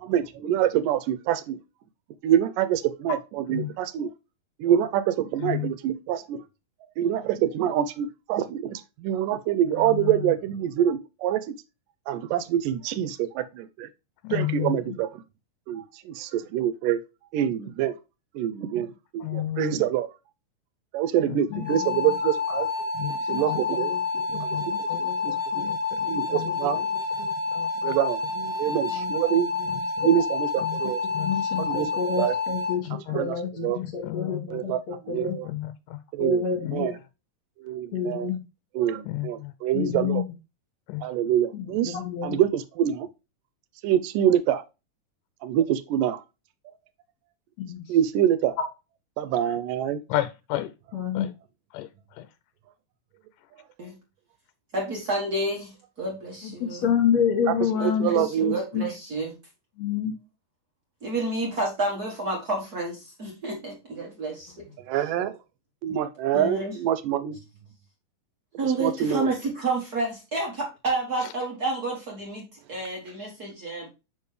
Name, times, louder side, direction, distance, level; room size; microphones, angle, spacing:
voice 1, 0.0-1.6 2.2-4.1 4.6-6.4 7.0-11.5 12.1-13.9 14.3-15.2 15.7-17.0 17.3-17.9 18.4-20.1 20.9-22.7 23.3-23.9 25.3-25.4 26.1-26.8 27.8-28.2 28.6-29.5 30.0-30.2 30.7-31.0 31.6-31.9 32.2-32.3 33.1-33.3 33.6-33.8 34.5-34.8 35.1-35.3 36.1-36.4 36.7-36.9 37.6-38.3 38.8-40.2 41.0-41.9 42.2-43.1 43.8-44.6 45.4-46.2 47.9-48.6 49.2-50.0 58.0-58.6 64.9-65.4 65.8-67.4 68.8-69.3, right 10 dB, 80° right, 2.2 m, -25 dB
voice 2, 5.4-5.7 9.7-10.3 14.2-14.8 19.2-19.8 21.3-21.8 23.0-23.6 24.3-25.0 25.6-26.5 27.5-28.0 30.6-30.8 31.1-31.7 32.9-33.2 33.6-33.7 34.0-34.6 35.2-36.0 36.7-36.8 39.1-39.5 40.9-41.1 50.1-50.7 51.1-51.3 51.7-52.3, left 15 dB, 80° left, 2.1 m, -33 dB
voice 3, 21.5-22.1 23.3-25.7 26.0-26.9 27.2-27.3 28.4-30.1 31.1-35.4 36.2-36.9 37.9-38.4 39.7-40.4 41.5-42.4 47.6-48.0 50.9-51.3 56.4-58.9 59.8-60.2, left 7 dB, 60° left, 2.6 m, -30 dB
sound 1, 21.5-32.8, left 4 dB, 25° left, 1.8 m, -29 dB
voice 4, 54.7-56.9 57.8-59.4 61.0-65.1 65.9-66.0 66.3-66.8 68.6-73.9, right 2 dB, 55° right, 1.0 m, -30 dB
6.5 x 5.1 x 3.2 m
omnidirectional pair, 3.9 m